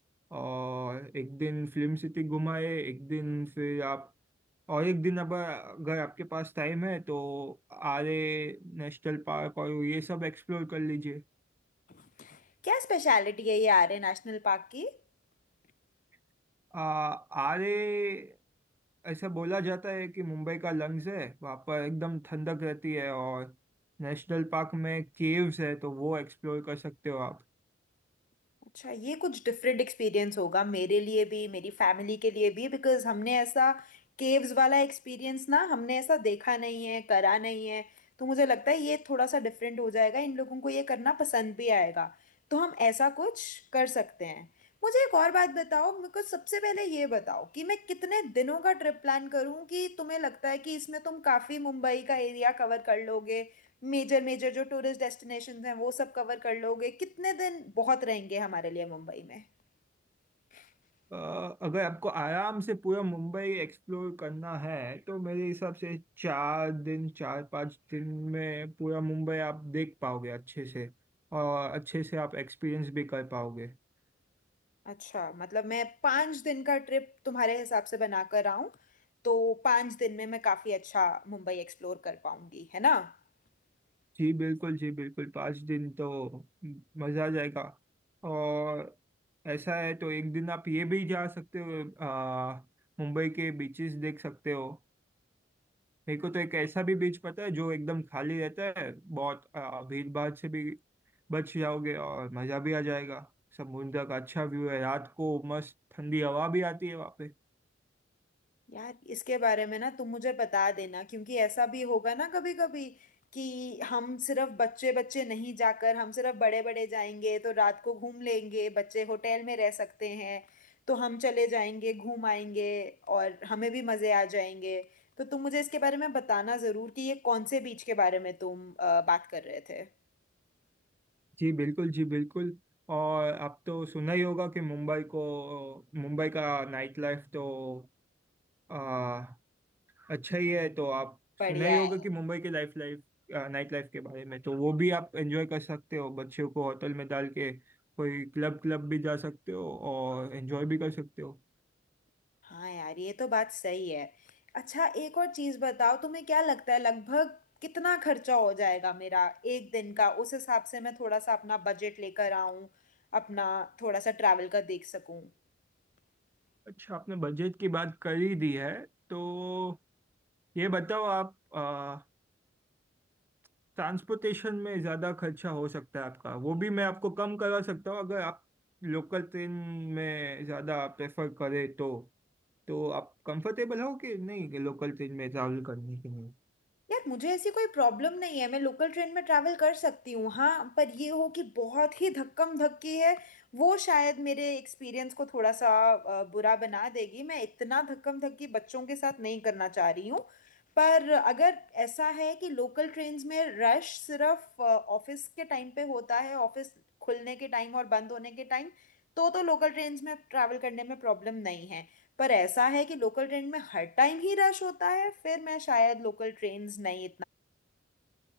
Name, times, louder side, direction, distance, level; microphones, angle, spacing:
voice 1, 0.3-4.1 4.7-11.2 16.7-18.3 19.0-23.5 24.0-27.4 61.1-70.9 71.3-73.7 84.2-87.7 88.2-88.9 89.4-92.6 93.0-94.8 96.1-100.8 101.3-103.3 103.6-107.3 131.4-132.6 132.9-137.8 138.7-139.3 140.0-141.2 141.5-143.0 143.3-147.6 148.0-151.4 166.7-169.8 170.6-172.0 173.8-178.4 178.8-182.1 182.7-186.3, right 2 dB, 10° right, 0.3 m, -33 dB
voice 2, 12.6-15.0 28.8-33.9 34.2-37.9 38.2-42.1 42.5-44.5 44.8-53.5 53.8-59.4 74.9-78.7 79.2-83.1 108.7-112.9 113.3-120.4 120.9-124.9 125.2-129.9 141.4-141.9 152.5-154.1 154.5-162.7 163.1-165.3 186.9-200.3 200.8-206.7 207.0-208.7 209.2-211.9 212.2-217.2, left 4 dB, 40° left, 0.8 m, -29 dB
head